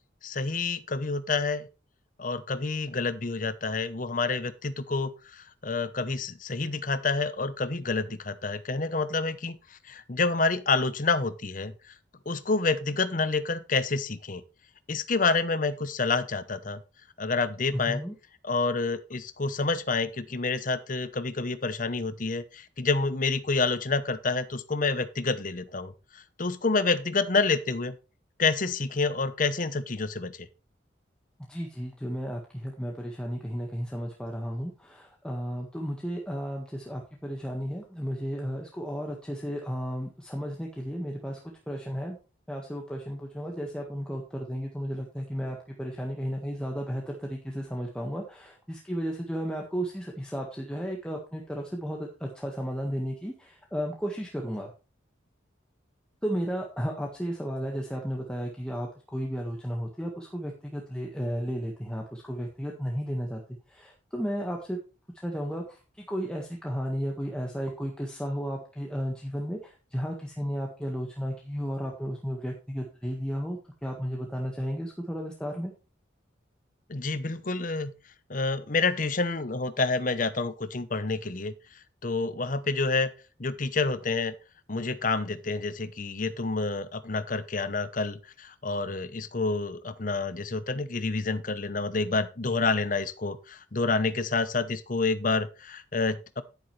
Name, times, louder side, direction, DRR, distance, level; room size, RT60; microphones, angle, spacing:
voice 1, 0.2-1.7 2.2-9.6 9.9-11.9 12.3-14.4 14.9-16.8 17.2-18.0 18.4-27.9 28.4-30.5 76.9-77.9 78.3-81.5 82.0-83.1 83.4-84.3 84.7-96.4, left 3 dB, 45° left, 13 dB, 0.9 m, -28 dB
voice 2, 31.5-42.2 42.5-54.7 56.2-63.4 63.7-64.8 65.1-65.8 66.1-75.7, equal, 5° left, 0 dB, 1.6 m, -33 dB
11.0 x 10.0 x 3.3 m, 0.31 s
head